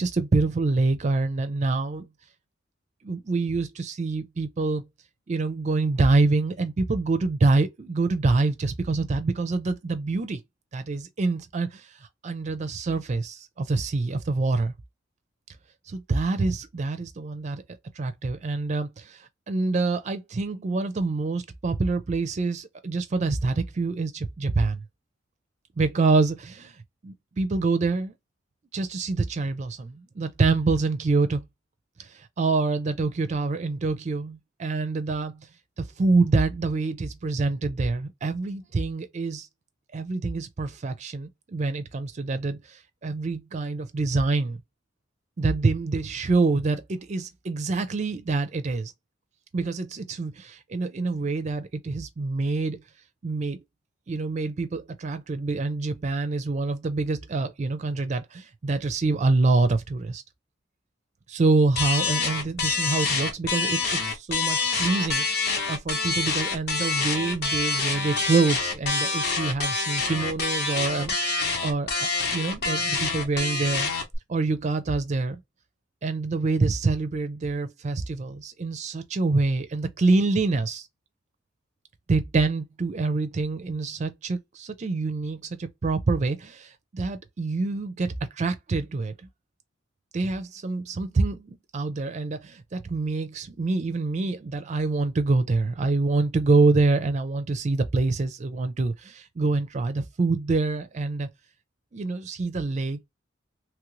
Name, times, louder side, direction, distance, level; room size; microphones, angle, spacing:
voice 1, 0.0-2.1 3.0-4.9 5.3-10.4 10.7-11.9 12.2-14.7 15.9-17.6 18.0-24.8 25.8-26.8 27.0-28.1 28.7-31.4 32.0-35.5 35.8-39.5 39.9-44.6 45.4-48.9 49.5-52.8 53.2-53.6 54.1-60.2 61.3-73.9 74.3-75.4 76.0-80.9 82.1-89.1 90.1-101.3 101.9-103.0, right 3 dB, 40° right, 0.4 m, -26 dB
sound 1, 61.8-74.2, left 4 dB, 55° left, 0.9 m, -26 dB
3.1 x 2.5 x 3.0 m
head